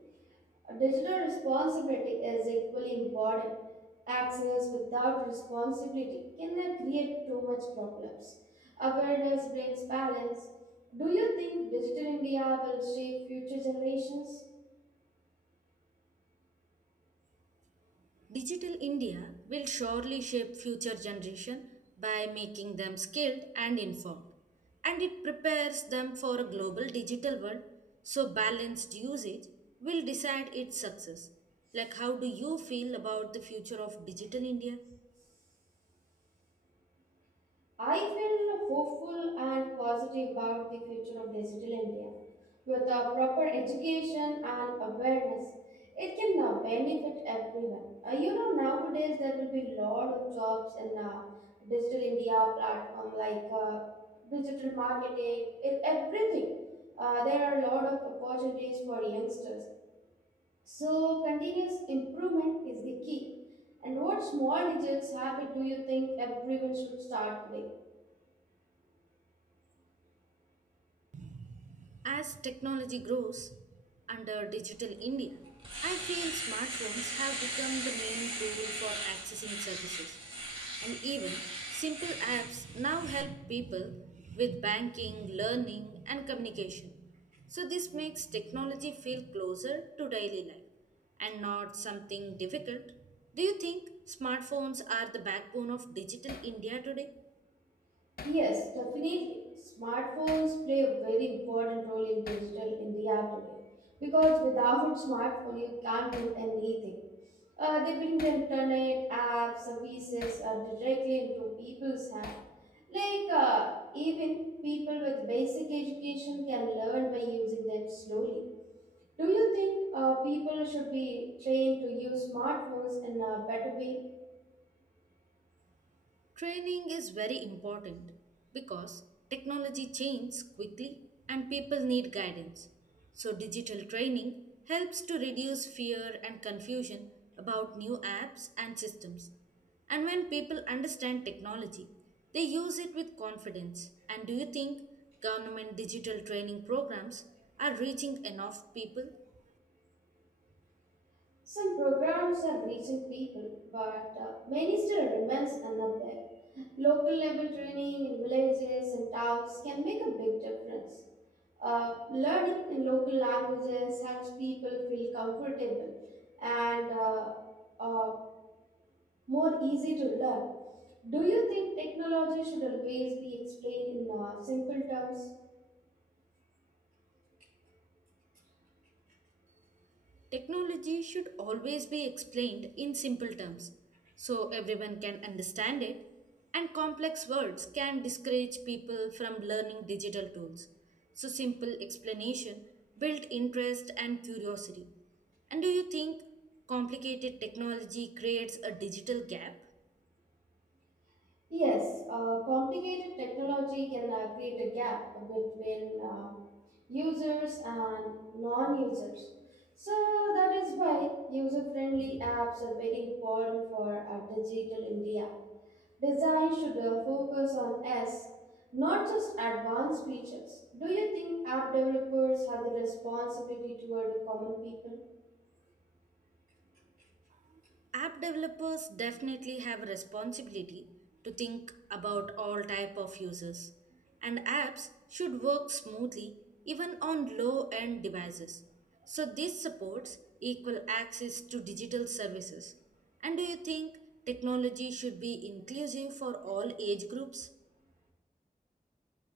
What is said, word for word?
Digital responsibility is equally important. Access without responsibility can create too much problems. Awareness brings balance. Do you think Digital India will shape future generations? Digital India will surely shape future generation by making them skilled and informed. And it prepares them for a global digital world, so balanced usage will decide its success. Like how do you feel about the future of digital India? I feel hopeful and positive about the future of digital India. With a proper education and awareness, it can uh, benefit everyone. Uh, you know, nowadays there will be a lot of jobs in uh, digital India platform like uh, digital marketing, e- everything. Uh, there are a lot of opportunities for youngsters. So, continuous improvement is the key. And what small digits habit do you think everyone should start today? As technology grows under Digital India, I feel smartphones have become the main tool for accessing services. And even simple apps now help people with banking, learning, and communication. So, this makes technology feel closer to daily life and not something difficult. Do you think smartphones are the backbone of digital India today? Yes, definitely. Smartphones play a very important role in digital India today because without smartphone you can't do anything. Uh, they bring the internet, apps, services uh, directly into people's hand. Like uh, even people with basic education can learn by using them slowly. Do you think uh, people should be trained to use smartphones in a better way? Training is very important because technology changes quickly and people need guidance. So, digital training helps to reduce fear and confusion about new apps and systems. And when people understand technology, they use it with confidence. And do you think government digital training programs are reaching enough people? Some programs are reaching people, but uh, many still remains unaware. Local level training in villages and towns can make a big difference. Uh, learning in local languages helps people feel comfortable and uh, uh, more easy to learn. Do you think technology should always be explained in uh, simple terms? Technology should always be explained in simple terms so everyone can understand it, and complex words can discourage people from learning digital tools. So, simple explanation build interest and curiosity. And do you think complicated technology creates a digital gap? Yes, uh, complicated technology can uh, create a gap between uh, users and non-users. So that is why user-friendly apps are very important for uh, digital India. Design should uh, focus on S, not just advanced features. Do you think app developers have the responsibility toward the common people? App developers definitely have a responsibility to think about all type of users, and apps should work smoothly even on low end devices. So this supports equal access to digital services. And do you think technology should be inclusive for all age groups?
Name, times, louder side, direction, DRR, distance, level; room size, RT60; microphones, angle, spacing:
voice 1, 0.7-3.5 4.1-8.3 8.6-10.3 10.9-14.4 37.8-42.1 42.7-45.4 46.0-51.2 51.6-53.8 54.2-56.4 57.0-59.6 60.7-63.2 63.8-67.6 98.2-103.5 104.0-106.9 107.6-112.3 112.9-114.4 114.6-118.4 119.2-124.0 151.5-156.1 156.6-160.8 161.6-165.9 166.4-167.3 167.8-168.1 169.3-170.4 171.0-175.3 201.5-206.3 206.9-209.2 209.8-215.3 216.0-218.2 218.7-225.0, right 1 dB, 90° right, -7 dB, 2.1 m, -32 dB
voice 2, 18.3-21.6 22.0-24.2 24.8-27.6 28.0-29.5 29.8-31.3 31.7-34.8 71.1-73.5 74.1-75.4 75.8-80.2 80.8-81.4 81.7-86.9 87.4-90.6 91.2-92.8 93.3-97.1 126.4-128.1 128.5-129.0 129.3-131.0 131.3-132.7 133.2-134.4 134.7-137.1 137.4-139.3 139.9-141.9 142.3-144.8 145.2-147.2 147.6-149.1 180.3-183.7 184.2-186.0 186.5-190.7 191.2-192.7 193.0-194.9 195.5-196.2 196.7-199.5 227.9-230.9 231.2-231.6 231.9-233.7 234.2-236.3 236.7-238.6 239.0-242.7 243.2-244.0 244.3-247.5, right 5 dB, 55° right, 11 dB, 0.4 m, -36 dB
Domestic sounds home sounds, 75.0-75.1 75.5-83.2, right 1 dB, 40° right, 2.4 m, -39 dB
Hammer, 96.3-96.5 98.2-98.5 100.3-100.6 102.3-102.5 104.2-104.5 106.1-106.4 108.2-108.5 110.2-110.5 112.2-112.5, left 5 dB, 90° left, 0.5 m, -44 dB
14.5 x 4.8 x 2.3 m, 1.1 s
wide cardioid pair, 65°, 15 cm